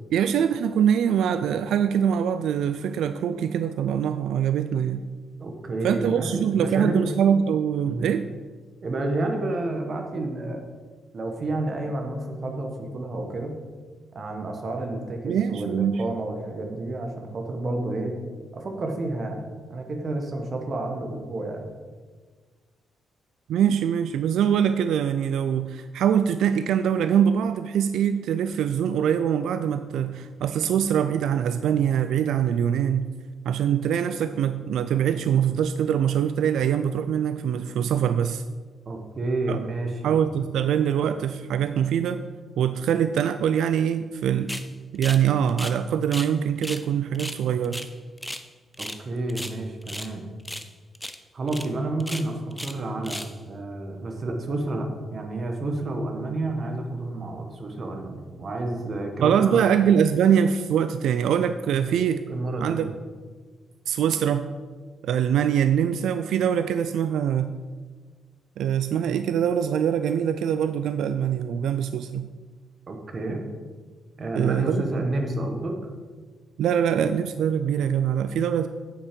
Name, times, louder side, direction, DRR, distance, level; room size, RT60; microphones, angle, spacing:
voice 1, 0.1-5.1 5.8-8.3 15.2-16.0 23.5-33.1 33.4-38.4 39.5-39.6 40.0-42.2 42.6-44.5 44.9-47.8 59.2-62.2 62.6-63.0 63.9-64.5 65.0-67.5 68.6-72.3 74.4-74.8 76.6-78.7, right 8 dB, 80° right, 10 dB, 0.4 m, -23 dB
voice 2, 5.4-7.0 7.8-8.1 8.8-10.6 11.1-13.6 14.1-18.2 18.5-21.7 38.8-40.1 48.8-50.3 51.3-59.6 61.7-62.9 72.9-73.4 74.2-75.8, right 2 dB, 35° right, 3 dB, 1.3 m, -30 dB
sound 1, 44.5-44.7 45.0-45.2 45.5-46.3 46.6-46.8 47.1-48.5 48.7-49.0 49.3-50.1 50.4-50.7 50.9-51.2 51.5-51.7 52.0-52.8 53.0-53.4, left 1 dB, 5° left, 0.4 m, -35 dB
8.5 x 7.3 x 5.2 m, 1.5 s
cardioid pair, 170°, 0 cm